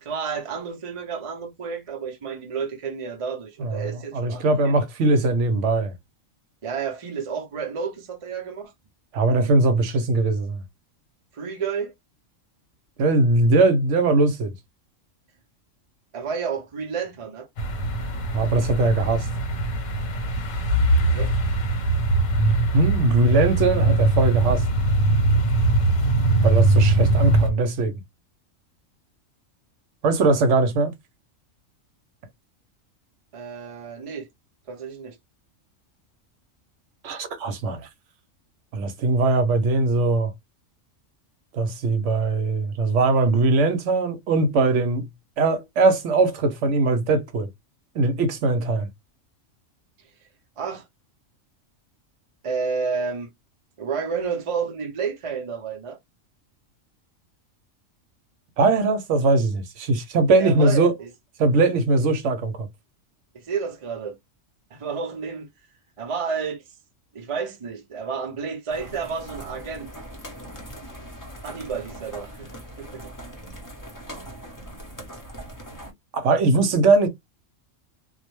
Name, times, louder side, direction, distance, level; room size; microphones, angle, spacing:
voice 1, 0.0-4.8 6.6-8.7 11.3-11.9 16.1-17.5 21.0-21.3 33.3-34.3 34.7-35.2 50.6-50.9 52.4-53.3 53.8-56.0 60.4-61.1 63.3-64.2 64.7-65.5 66.0-66.6 67.1-69.9 71.4-72.5 72.8-73.1, right 5 dB, 45° right, 0.4 m, -30 dB
voice 2, 4.1-5.9 9.1-10.6 13.0-14.5 18.3-19.2 22.7-24.6 26.4-27.9 30.0-30.9 37.0-37.9 38.7-40.3 41.5-45.1 45.4-47.5 47.9-48.9 58.6-60.9 61.4-62.7 76.1-77.1, right 3 dB, 70° right, 0.9 m, -20 dB
sound 1, 17.6-27.5, right 2 dB, 70° left, 1.1 m, -21 dB
sound 2, 68.7-75.9, right 1 dB, 20° left, 0.6 m, -40 dB
2.4 x 2.0 x 2.9 m
omnidirectional pair, 1.3 m